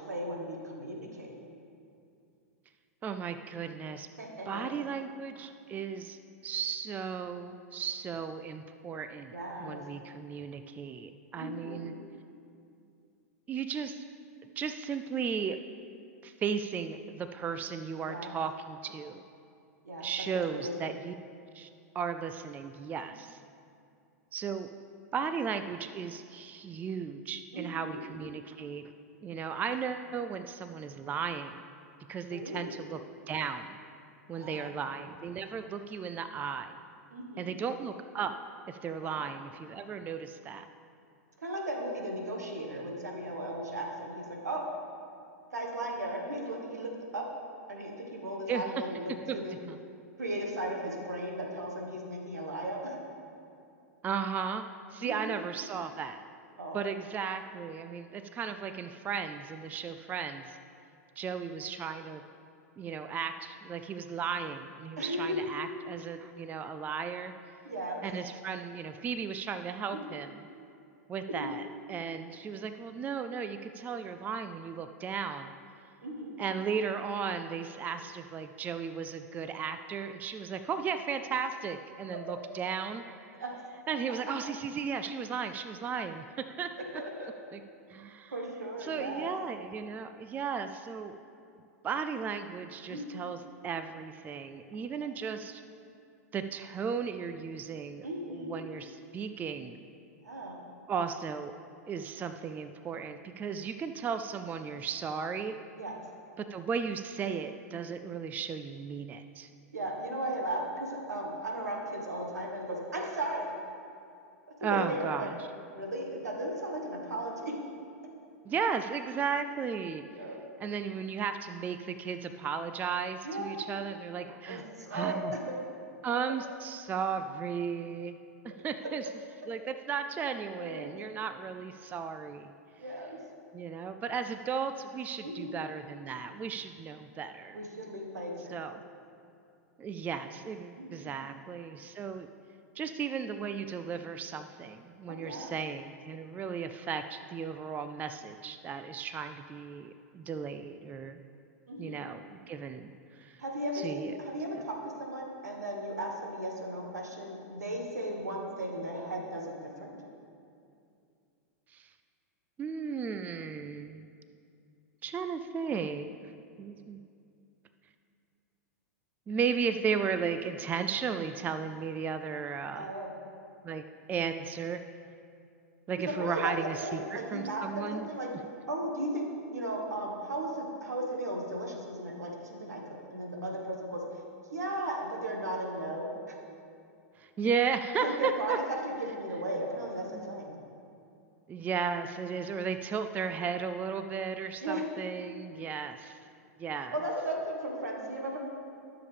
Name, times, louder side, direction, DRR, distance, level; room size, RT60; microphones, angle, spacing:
voice 1, 0.1-1.3 4.2-4.7 9.3-9.8 11.3-11.9 18.1-18.3 19.8-20.1 20.3-20.7 27.5-28.0 32.3-32.8 34.3-34.7 37.1-37.5 39.0-39.2 41.4-44.6 45.5-47.2 47.7-49.5 50.2-52.9 55.0-55.3 56.6-56.8 65.0-65.4 67.6-68.0 69.9-70.0 71.2-71.5 76.0-76.3 83.4-83.5 86.9-87.3 88.3-89.3 92.9-93.3 98.0-98.5 100.2-100.6 105.8-105.9 109.7-113.5 114.7-115.3 115.7-117.5 120.1-120.4 123.2-123.6 124.5-125.2 130.6-130.9 132.8-133.2 135.2-135.5 137.5-138.5 140.8-141.1 145.1-145.5 151.7-152.0 153.4-159.9 172.7-173.1 176.2-176.5 176.8-178.3 178.7-184.0 184.5-186.3 188.0-190.6 194.6-194.8 196.9-198.4, right 1 dB, 85° right, 0 dB, 1.5 m, -36 dB
voice 2, 3.0-4.1 4.5-11.9 13.5-14.0 14.6-15.6 16.2-19.2 20.0-21.1 21.5-21.7 21.9-23.4 24.3-24.7 25.1-28.8 29.2-31.6 32.1-33.0 33.3-33.8 34.3-36.8 37.4-38.3 38.7-40.7 48.5-48.6 49.3-49.8 54.0-54.6 54.9-56.2 56.7-60.6 61.2-62.2 62.8-67.3 68.0-70.3 71.1-75.5 76.4-83.4 83.9-86.3 86.6-86.7 87.5-87.6 87.9-88.3 88.8-91.2 91.8-95.6 96.3-99.8 100.9-101.5 101.9-105.6 106.4-109.5 114.6-115.5 118.5-120.0 120.6-124.7 124.9-125.3 126.0-128.2 128.4-129.1 129.5-132.5 133.5-137.7 138.5-138.8 139.8-142.3 142.8-151.2 151.8-153.4 153.7-154.1 161.7-161.9 162.6-164.1 165.0-166.1 166.6-167.0 169.3-172.9 173.6-174.8 175.9-178.1 187.2-188.6 190.1-190.4 191.5-196.2 196.6-197.0, right 6 dB, 20° right, 9 dB, 0.3 m, -35 dB
13.0 x 6.9 x 3.4 m, 2.5 s
figure-of-eight pair, 100°, 9 cm